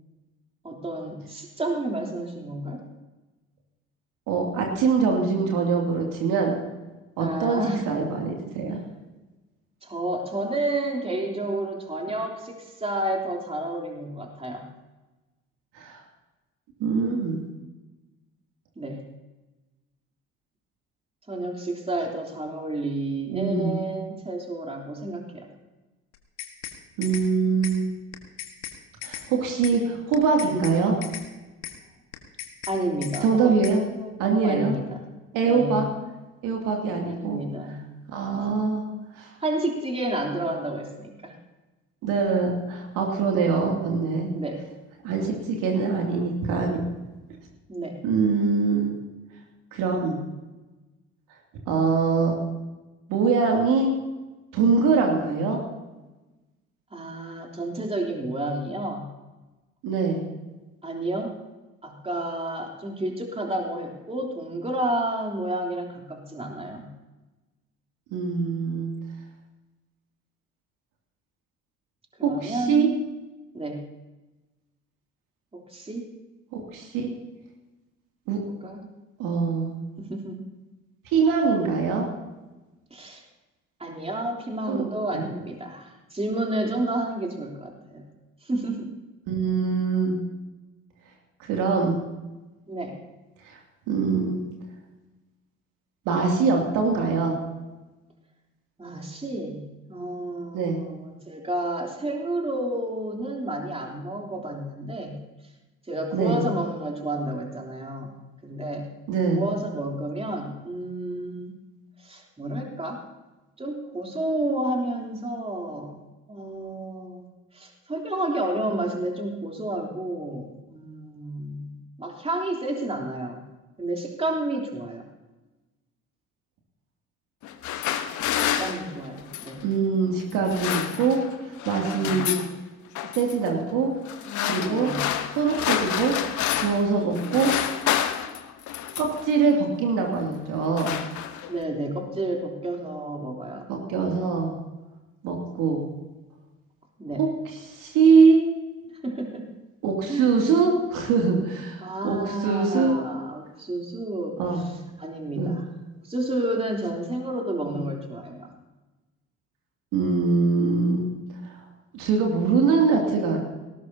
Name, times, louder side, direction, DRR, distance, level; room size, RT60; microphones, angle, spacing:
voice 1, 0.6-2.8 7.2-7.8 8.7-8.8 9.8-14.6 18.8-19.0 21.3-25.5 30.4-30.5 32.7-33.5 34.0-35.0 35.4-35.9 37.1-37.8 38.3-38.4 39.4-41.3 44.3-44.6 47.7-48.0 56.9-59.1 60.8-61.3 61.8-66.9 72.2-73.0 73.5-73.8 75.5-76.1 78.4-78.8 80.0-80.4 82.9-83.2 83.8-88.0 88.4-88.9 92.7-93.0 98.8-99.6 99.9-105.2 105.9-108.1 108.4-108.9 109.3-111.5 112.0-113.0 113.6-116.0 116.3-117.3 117.5-121.7 122.0-123.4 123.8-125.0 128.6-129.6 131.8-132.2 134.6-135.0 137.1-137.4 141.5-143.7 147.0-147.2 149.0-149.4 150.1-150.4 151.8-154.4 155.0-155.6 156.1-158.5, right 1 dB, 15° right, 0 dB, 3.3 m, -30 dB
voice 2, 4.3-6.6 7.2-8.8 15.7-16.0 16.8-17.4 23.3-23.8 27.0-27.9 29.0-31.0 33.2-33.8 34.2-34.8 35.3-35.9 36.4-37.4 38.1-38.8 39.1-39.3 42.0-44.3 45.0-46.8 48.0-49.0 49.7-50.2 51.7-52.4 53.1-53.9 54.5-55.6 59.8-60.2 68.1-68.9 72.2-72.9 76.5-77.1 78.3-78.4 79.2-79.7 81.1-82.1 84.7-84.8 85.1-85.3 89.3-90.1 91.4-92.0 93.4-93.6 93.9-94.4 96.0-97.4 100.5-100.8 106.1-106.4 109.1-109.4 129.6-132.4 133.1-133.9 134.4-134.9 135.3-136.2 136.5-137.8 139.0-141.0 143.7-144.5 145.2-145.8 147.2-147.3 147.6-148.4 149.8-153.0 154.4-154.6 155.4-155.6 157.6-157.8 159.9-161.1 161.4-161.6 161.9-163.4, right 5 dB, 60° right, 0 dB, 2.7 m, -23 dB
sound 1, 26.1-26.8 27.0-27.3 27.6-27.8 28.1-28.8 29.0-29.3 29.6-29.8 30.1-30.8 31.0-31.3 31.6-31.8 32.1-32.8 33.0-33.3 33.6-33.8, left 12 dB, 70° left, 1.7 m, -37 dB
sound 2, 127.4-129.6 130.3-131.3 131.6-132.5 133.0-133.4 134.1-136.9 137.1-139.3 140.0-140.3 140.5-141.6, left 10 dB, 50° left, 1.2 m, -29 dB
19.0 x 18.5 x 2.8 m, 1.1 s
figure-of-eight pair, 55°, 37 cm